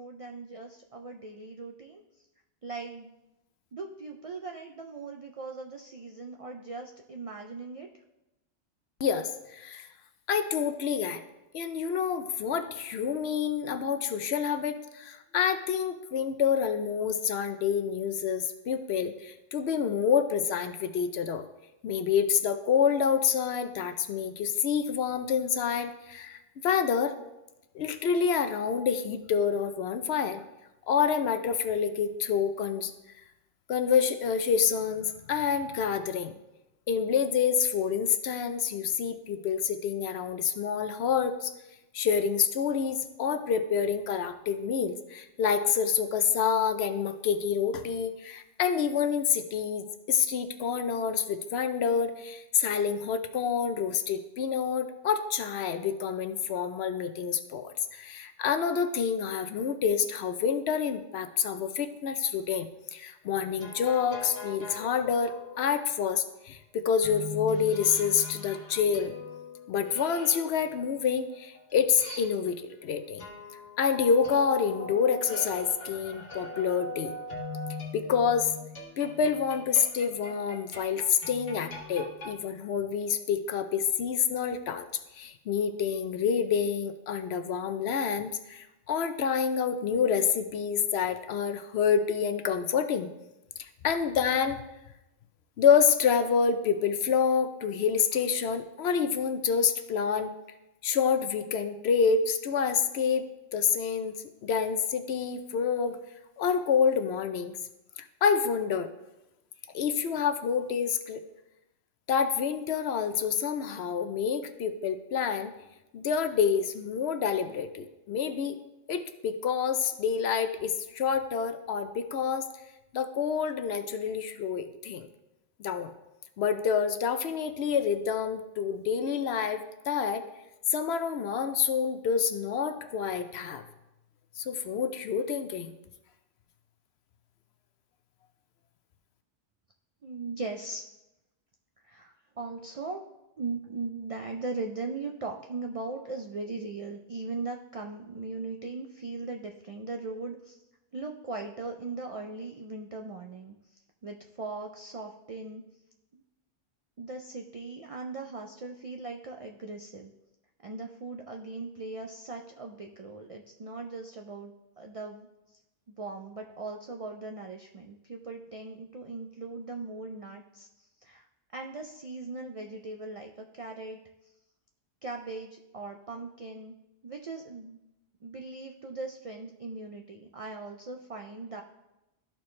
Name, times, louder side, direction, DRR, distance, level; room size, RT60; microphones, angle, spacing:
voice 1, 0.0-2.0 2.6-3.2 3.7-7.9 140.0-140.8 141.8-143.0 143.4-150.6 150.9-155.6 156.1-156.2 157.0-160.1 160.6-165.6 165.9-171.3 171.5-174.0 175.0-176.8 177.0-177.8 178.2-181.6, right 3 dB, 60° right, 2 dB, 0.3 m, -39 dB
voice 2, 9.0-9.9 10.3-11.2 11.5-21.4 21.8-27.2 27.7-30.4 30.9-32.9 33.7-36.3 36.9-41.5 41.9-69.1 69.7-73.2 73.8-77.1 77.9-78.5 79.0-84.9 85.1-93.1 93.6-94.6 95.6-100.3 100.8-103.3 103.5-104.1 104.4-106.0 106.4-107.6 108.0-108.9 109.7-111.2 112.1-115.5 115.9-118.6 118.9-122.5 122.9-125.1 125.6-125.9 126.4-130.2 130.7-133.6 134.4-135.7, left 7 dB, 70° left, 9 dB, 0.8 m, -28 dB
sound 1, 63.2-65.8 67.0-72.7 73.2-82.4, left 3 dB, 85° left, 1.6 m, -41 dB
13.0 x 4.4 x 3.2 m, 0.95 s
omnidirectional pair, 1.2 m